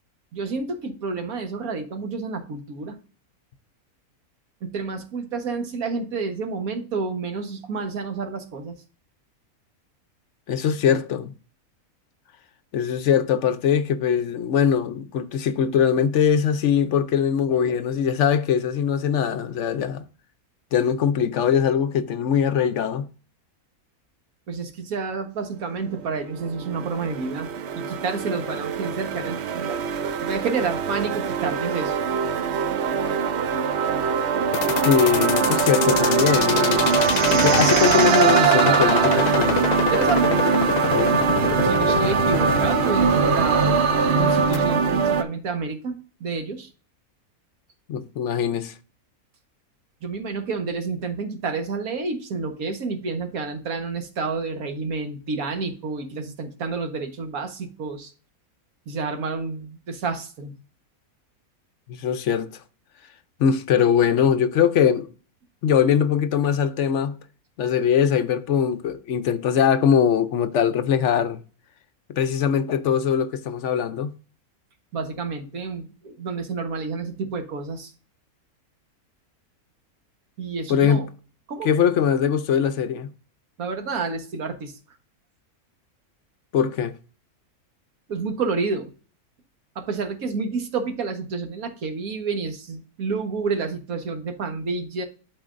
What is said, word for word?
Yo siento que el problema de eso radica mucho es en la cultura. Entre más cultas sean si la gente de ese momento, menos mal sean usar las cosas. Eso es cierto. Eso es cierto, aparte de que, pues, bueno, cultu- si culturalmente es así, porque el mismo gobierno, si ya sabe que es así, no hace nada, o sea, ya, ya es muy complicado, ya es algo que tienen muy arraigado. Pues es que ya básicamente para ellos eso es una forma de vida y quitarse los van a utilizar, va a generar pánico quitarles eso. Y eso es cierto también. Ya, ¿hace cuánto más o menos está la política? Interesante. Si no estoy equivocado, es la constitución principalmente de América, de ellos. No, imagínese. Yo me imagino que donde les intenten quitar esa ley, se enloquecen y piensan que van a entrar en un estado de régimen tiránico y que les están quitando los derechos básicos y se arma un desastre. Eso es cierto. Mm, Pero bueno, yo creo que, ya volviendo un poquito más al tema, la serie de Cyberpunk intenta ya como, como tal reflejar precisamente todo eso de lo que estamos hablando. Básicamente, donde se normalizan ese tipo de cosas. Y es Por ejemplo, uno, ¿qué ¿cómo? fue lo que más le gustó de la serie? La verdad, el estilo artístico. ¿Por qué? Es muy colorido. A pesar de que es muy distópica la situación en la que viven y es lúgubre la situación de pandilla,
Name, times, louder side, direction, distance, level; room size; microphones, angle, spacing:
voice 1, 0.3-3.0 4.6-8.7 24.5-27.5 27.9-29.8 30.2-32.0 39.9-40.5 41.6-43.8 44.2-46.7 50.0-58.1 58.9-60.5 74.9-77.9 80.4-81.0 81.5-81.7 83.6-84.7 88.1-88.9 89.7-95.0, right 4 dB, 75° right, 1.6 m, -29 dB
voice 2, 10.5-11.3 12.7-20.0 20.7-23.1 34.8-39.6 40.9-41.1 47.9-48.7 61.9-62.6 63.4-65.1 65.6-67.2 67.6-71.4 72.1-74.1 80.7-81.1 81.6-83.1 86.5-86.9, left 8 dB, 65° left, 0.8 m, -21 dB
sound 1, 25.9-45.2, right 6 dB, 60° right, 0.8 m, -22 dB
sound 2, 34.5-44.6, left 10 dB, 85° left, 1.1 m, -27 dB
12.0 x 4.4 x 2.5 m
omnidirectional pair, 1.5 m